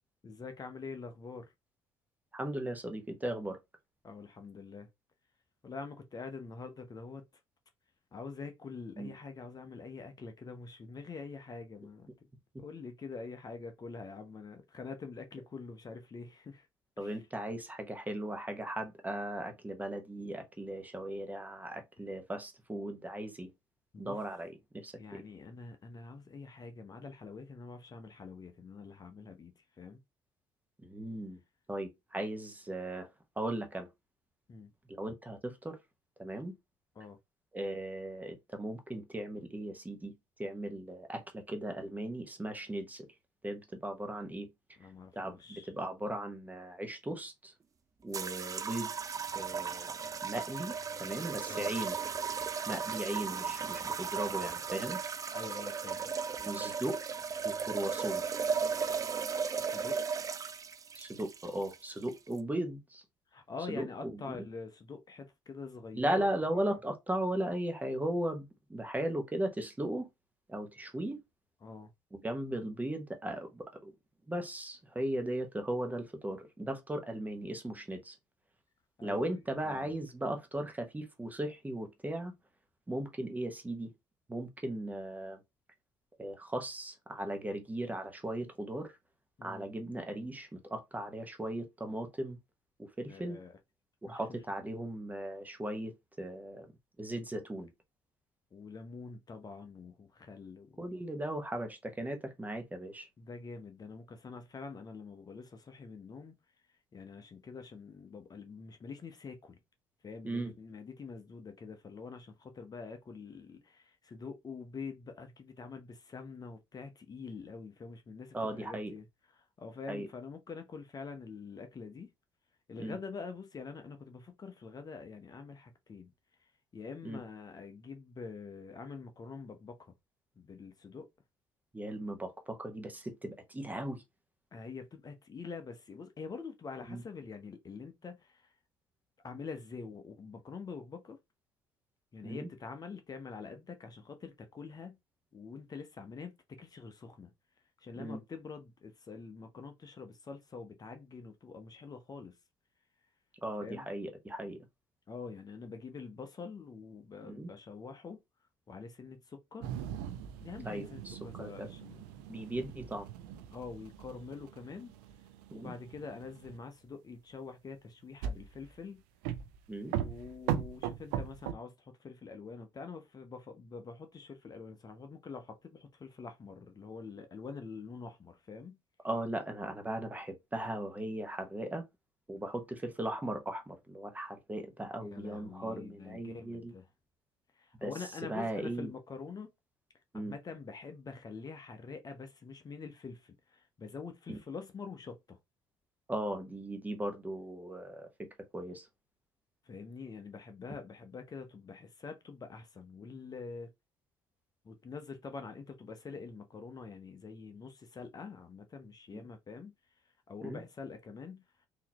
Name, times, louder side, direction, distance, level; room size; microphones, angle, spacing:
voice 1, 0.2-1.5 4.0-4.9 5.6-7.3 8.1-12.1 12.6-16.7 17.0-17.2 23.9-24.2 25.0-30.0 34.5-34.7 36.9-37.2 44.8-45.7 51.5-51.7 55.3-56.1 59.6-60.0 63.3-66.7 71.6-71.9 79.0-79.2 79.6-79.9 89.4-89.7 93.1-93.5 94.1-94.4 98.5-100.8 103.2-106.3 106.9-109.6 110.0-122.1 122.7-126.1 126.4-129.9 130.4-131.1 134.5-138.5 139.2-141.2 142.1-145.0 145.3-147.3 147.8-152.4 153.6-153.9 155.1-158.2 158.7-159.7 160.4-162.0 163.5-164.9 165.5-169.0 169.9-178.8 185.0-186.9 187.5-189.5 190.1-195.4 199.6-203.7 204.6-209.7 210.3-211.4, left 4 dB, 35° left, 0.9 m, -46 dB
voice 2, 2.3-3.6 9.0-9.1 17.0-23.5 24.0-25.2 30.8-31.4 31.7-33.1 33.4-33.9 34.9-35.8 36.2-36.5 37.5-40.1 40.4-43.1 43.4-44.5 45.1-47.5 48.0-52.0 52.7-55.0 56.4-57.0 57.4-58.2 60.9-63.0 63.7-64.4 65.9-70.1 70.5-71.2 72.1-73.9 74.3-78.1 79.0-82.3 82.9-83.9 84.3-85.4 86.2-88.9 89.4-92.4 92.8-93.4 94.0-96.7 97.0-97.7 100.8-103.1 110.2-110.5 118.3-118.9 119.9-120.1 122.8-122.9 127.0-127.2 131.7-134.0 136.9-137.0 142.2-142.5 148.0-148.2 153.4-154.6 157.3-157.5 160.6-161.7 162.3-163.1 165.5-165.7 169.7-169.9 179.0-181.8 182.3-186.7 187.8-187.9 188.3-188.9 190.1-190.3 196.1-198.3 198.5-198.9 209.1-209.2 210.4-210.6, right 1 dB, 15° right, 1.2 m, -37 dB
sound 1, 48.1-62.4, right 6 dB, 30° right, 0.5 m, -36 dB
sound 2, 159.6-166.6 168.2-168.7 169.2-169.6 169.9-171.5, right 9 dB, 85° right, 0.5 m, -39 dB
3.9 x 2.9 x 2.9 m
hypercardioid pair, 65°, 11 cm